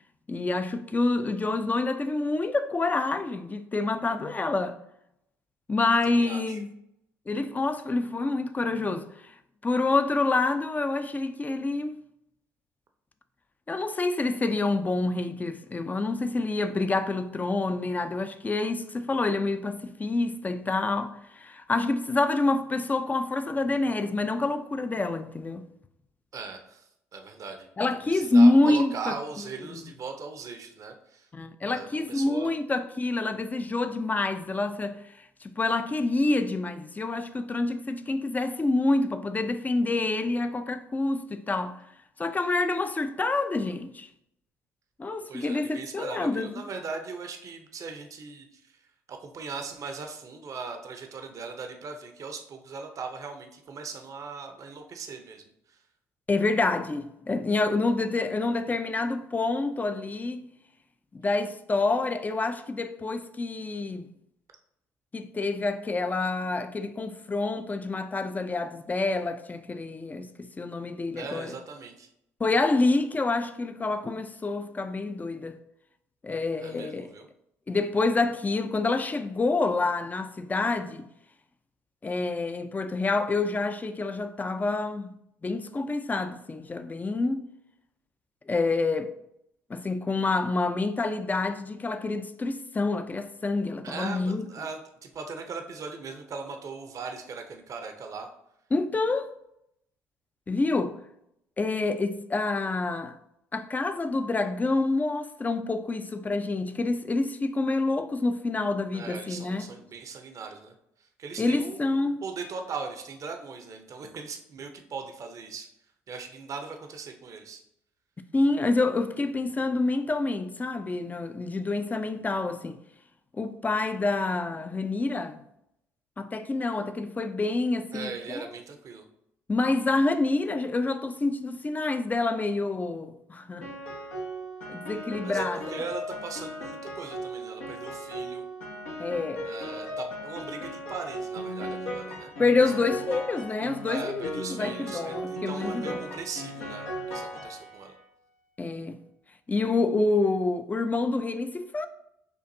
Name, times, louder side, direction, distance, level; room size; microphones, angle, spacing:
voice 1, 0.3-4.8 5.7-6.7 7.3-9.3 9.6-12.0 13.7-25.7 27.8-29.1 29.7-29.9 31.3-35.0 35.4-41.8 42.2-44.1 45.0-46.6 56.3-60.4 61.1-64.1 65.1-71.6 72.4-75.6 76.2-77.1 77.7-81.0 82.0-85.1 85.4-87.5 88.5-89.1 89.7-94.4 98.7-99.3 100.5-101.0 101.6-103.2 103.5-109.7 111.4-112.2 118.3-122.8 123.3-125.4 126.2-128.4 129.5-133.7 134.7-135.8 139.0-139.4 142.4-146.0 148.6-149.0 149.5-151.9, left 3 dB, 20° left, 0.5 m, -27 dB
voice 2, 6.0-6.6 26.3-27.7 28.1-31.3 31.7-32.6 45.3-48.8 49.1-55.8 71.1-72.1 76.6-77.3 93.8-98.3 108.9-115.7 116.1-117.6 127.9-129.0 135.2-138.4 139.4-142.3 143.0-143.2 143.9-148.0, right 4 dB, 45° right, 0.7 m, -39 dB
Piano, 133.6-148.0, equal, 90° left, 1.2 m, -37 dB
6.6 x 2.5 x 2.6 m
hypercardioid pair, 60°, 7 cm